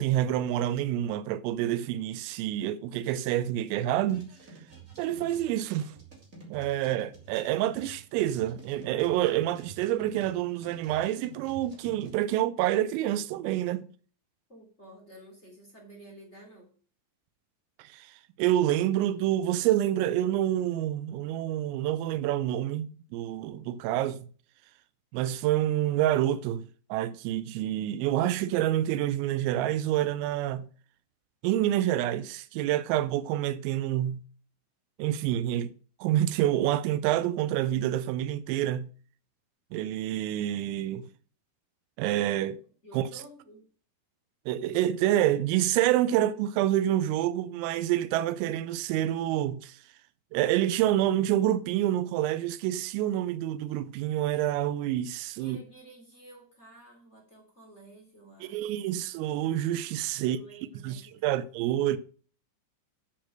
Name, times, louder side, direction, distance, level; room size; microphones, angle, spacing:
voice 1, 0.0-4.3 5.0-5.9 6.5-13.9 17.8-18.1 18.4-24.3 25.1-30.7 31.4-34.2 35.0-35.7 36.0-38.9 39.7-41.1 42.0-42.6 43.0-43.1 44.5-49.8 50.3-55.6 58.4-60.4 60.8-62.0, right 13 dB, 90° right, 3.4 m, -27 dB
sound 1, 4.1-12.1, right 4 dB, 25° right, 2.1 m, -49 dB
voice 2, 14.5-16.7 42.4-42.5 42.8-43.7 55.4-58.9 60.2-61.6, right 1 dB, 15° left, 2.5 m, -51 dB
10.0 x 6.3 x 6.4 m
omnidirectional pair, 5.8 m